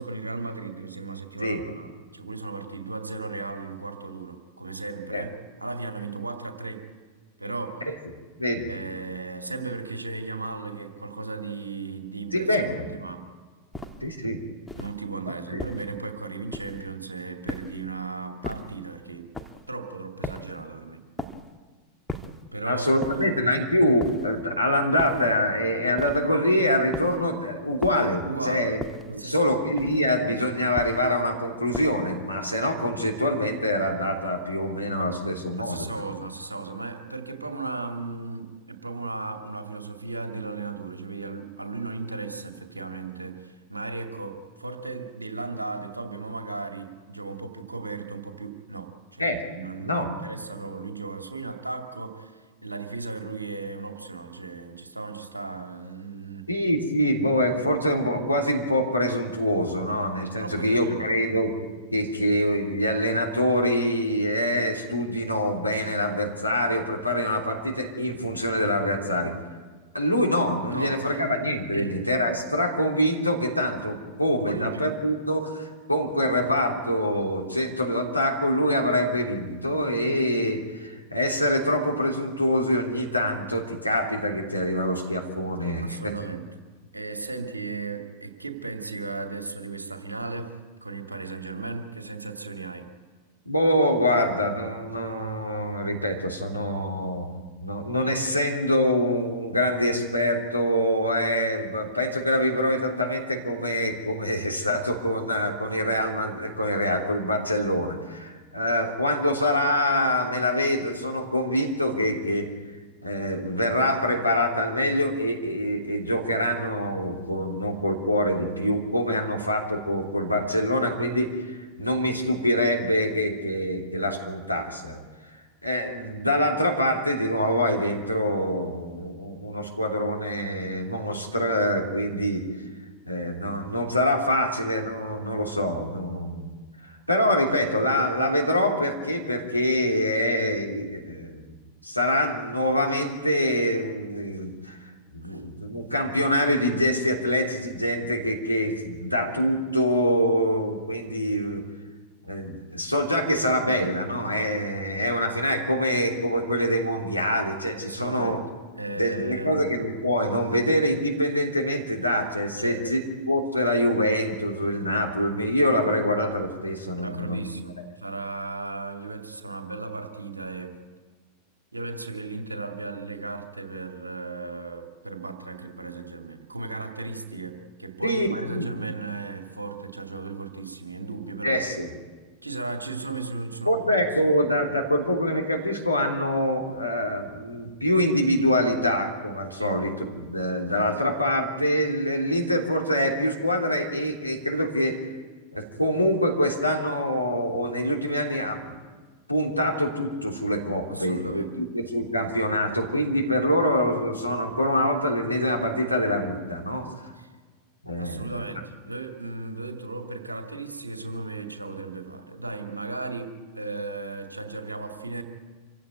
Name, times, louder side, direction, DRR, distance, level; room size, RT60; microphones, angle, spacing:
voice 1, 0.0-5.3 5.6-6.9 7.4-7.9 8.7-13.2 14.8-19.3 19.7-21.0 22.5-23.4 28.2-28.7 29.1-29.6 35.6-52.3 52.6-56.5 60.4-61.2 70.7-71.2 71.7-72.0 74.3-75.0 85.8-86.5 86.9-92.9 145.2-145.4 157.8-158.4 158.8-159.7 162.6-162.8 166.9-170.8 171.7-181.6 182.4-184.5 189.6-189.8 200.9-201.5 207.2-207.3 208.0-215.2, right 3 dB, 80° right, 5 dB, 2.3 m, -35 dB
voice 2, 8.4-8.7 12.3-12.8 14.0-14.4 15.5-15.6 22.6-28.8 29.1-35.9 49.2-49.4 49.8-50.1 56.5-61.5 61.9-69.4 69.9-86.1 93.4-97.3 97.6-112.5 113.0-125.0 125.6-132.5 133.1-136.5 136.8-141.4 141.8-144.8 145.1-151.6 152.2-158.4 159.0-163.0 163.3-167.5 178.0-178.7 181.4-181.9 183.6-195.0 195.5-198.8 199.3-206.9 207.8-208.4, equal, 85° left, 1 dB, 3.3 m, -25 dB
sound 1, 13.7-14.1 14.7-15.0 15.6-16.0 16.5-16.9 17.5-17.9 18.4-18.8 19.3-19.7 20.2-20.6 21.2-21.6 22.1-22.5 23.0-23.4 24.0-24.4 25.0-25.4 26.0-26.4 26.9-27.3 27.8-28.2 28.8-29.2 29.8-30.2 30.8-31.2 31.7-32.2, left 1 dB, 5° left, 1.8 m, -37 dB
26.0 x 16.0 x 9.4 m, 1.4 s
figure-of-eight pair, 90°, 0 cm